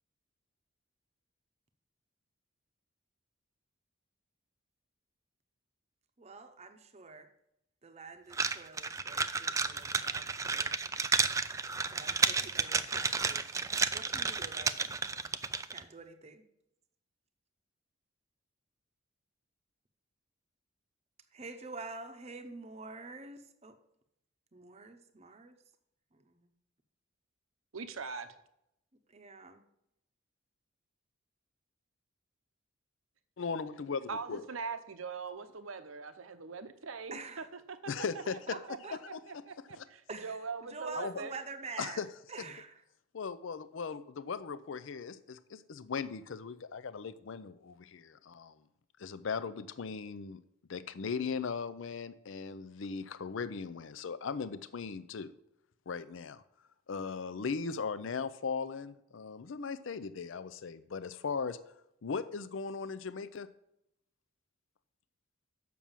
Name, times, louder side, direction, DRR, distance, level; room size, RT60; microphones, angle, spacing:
voice 1, 6.2-7.3 7.8-10.7 11.9-13.5 13.9-14.8 15.7-16.4 21.3-23.8 24.5-25.6 26.2-26.5 29.1-29.6 37.1-37.5 38.5-39.0 40.1-42.0 42.3-42.8, right 3 dB, 30° right, 7 dB, 0.8 m, -47 dB
sound 1, 8.3-15.8, right 5 dB, 15° right, 0.3 m, -32 dB
voice 2, 27.7-28.3 34.1-37.8 38.7-41.3, right 5 dB, 75° right, 10 dB, 0.8 m, -42 dB
voice 3, 33.4-34.4 37.9-38.4 39.1-39.2 39.7-39.8 41.0-41.1 41.8-42.1 43.1-48.6 49.0-50.4 50.7-55.3 55.9-56.4 56.9-61.6 62.0-63.5, left 5 dB, 65° left, 13 dB, 0.5 m, -38 dB
7.1 x 6.1 x 7.3 m, 0.81 s
head